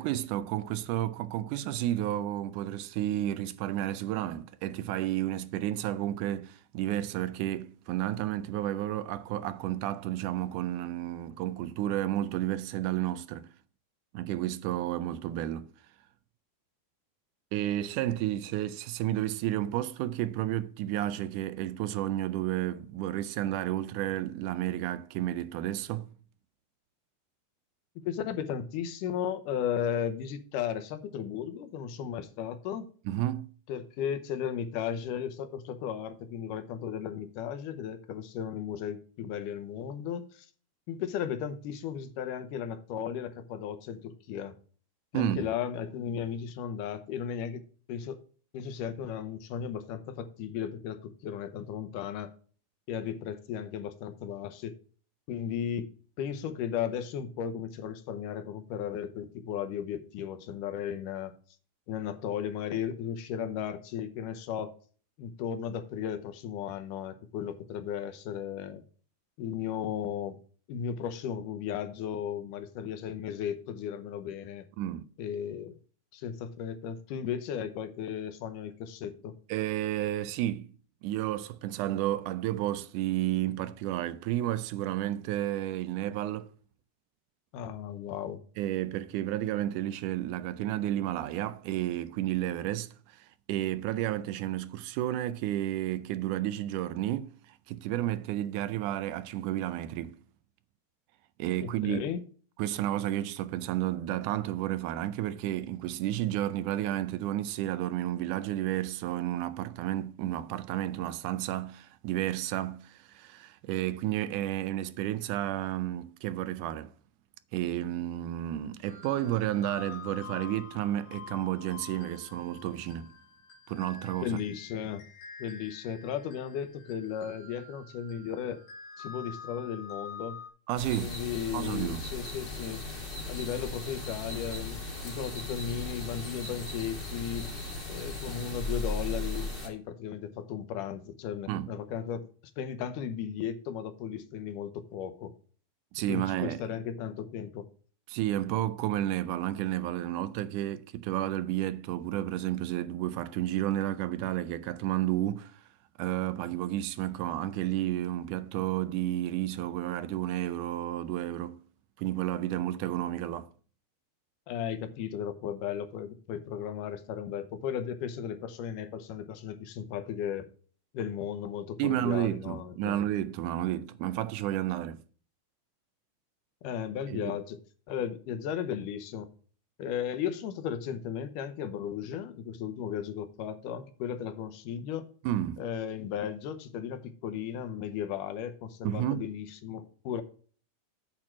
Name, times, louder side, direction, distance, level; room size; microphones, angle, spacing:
voice 1, 0.0-13.5 14.1-15.7 17.5-26.1 33.1-33.5 45.1-45.5 74.8-75.0 79.5-80.7 81.0-86.5 88.6-100.2 101.4-102.0 102.6-116.9 117.5-123.1 123.7-124.4 130.7-131.2 131.5-132.0 141.5-141.7 145.9-146.6 148.1-155.6 156.0-161.6 162.0-163.5 171.8-175.0 177.1-177.3 185.2-185.6 188.8-189.3, right 13 dB, 80° right, 2.0 m, -31 dB
voice 2, 28.0-32.9 33.7-40.5 40.9-44.5 45.1-47.6 47.9-48.2 48.5-52.3 52.9-54.8 55.3-55.9 56.2-61.3 61.9-64.8 65.2-68.8 69.4-70.4 70.7-74.7 75.2-75.8 76.1-79.4 87.5-88.4 101.6-102.2 124.2-125.0 125.4-128.6 129.0-130.4 131.0-132.8 133.3-137.5 137.9-142.3 142.6-145.3 146.1-147.7 164.5-170.5 170.9-173.1 176.6-177.6 177.9-179.3 179.8-185.1 185.6-190.2, left 8 dB, 85° left, 2.4 m, -35 dB
sound 1, 118.9-130.5, left 6 dB, 65° left, 3.4 m, -47 dB
sound 2, 130.8-139.7, left 2 dB, 20° left, 2.4 m, -37 dB
8.6 x 4.5 x 6.0 m
omnidirectional pair, 3.7 m